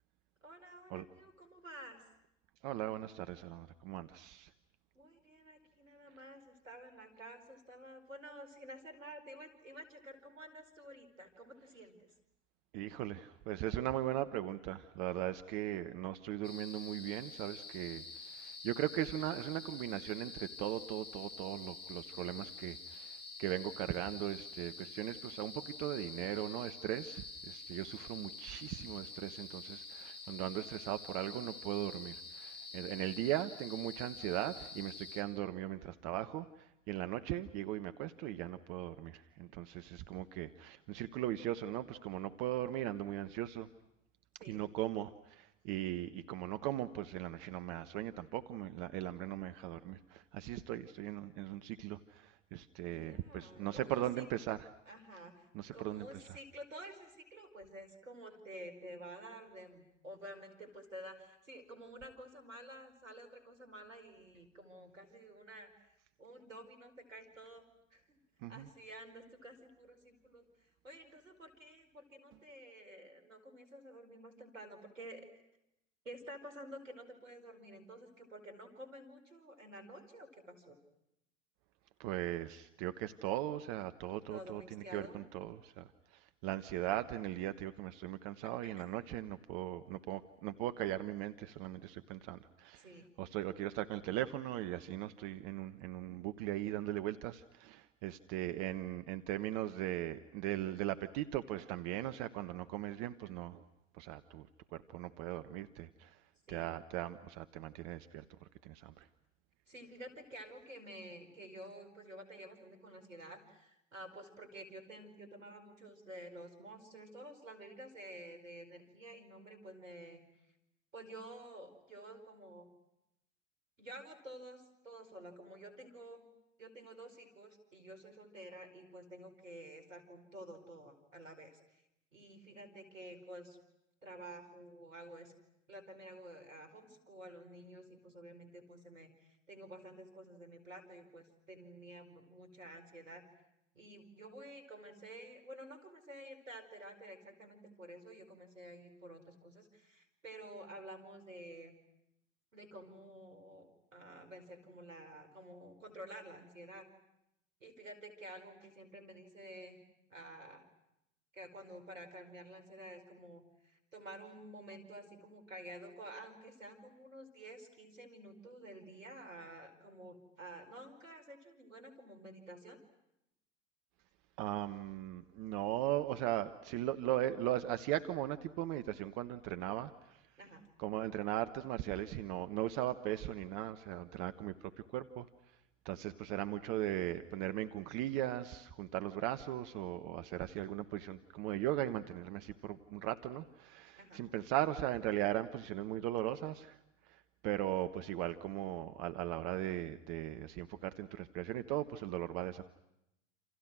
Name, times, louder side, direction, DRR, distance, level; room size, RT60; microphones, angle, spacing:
voice 1, 0.4-2.0 4.9-12.0 44.4-44.7 52.8-54.2 54.9-65.8 66.2-68.2 68.5-75.3 76.0-80.8 84.3-85.2 92.8-93.1 106.5-106.7 109.7-120.5 120.9-122.7 123.8-126.3 126.6-131.8 132.1-133.6 134.0-135.3 135.7-143.2 143.7-151.7 152.5-156.9 157.6-159.8 160.1-160.6 161.3-172.8 180.4-180.7 194.0-194.2, right 1 dB, 85° right, 11 dB, 5.0 m, -51 dB
voice 2, 2.6-4.5 12.7-43.7 44.5-54.7 55.5-56.2 68.4-68.7 82.0-92.8 93.2-103.6 103.9-106.2 106.5-109.1 174.4-180.2 180.8-185.3 185.8-196.8 197.1-202.7, right 14 dB, 50° right, 11 dB, 1.2 m, -38 dB
sound 1, 16.4-35.2, left 3 dB, 25° left, 7.1 m, -48 dB
29.0 x 28.0 x 6.3 m, 0.83 s
figure-of-eight pair, 85°, 38 cm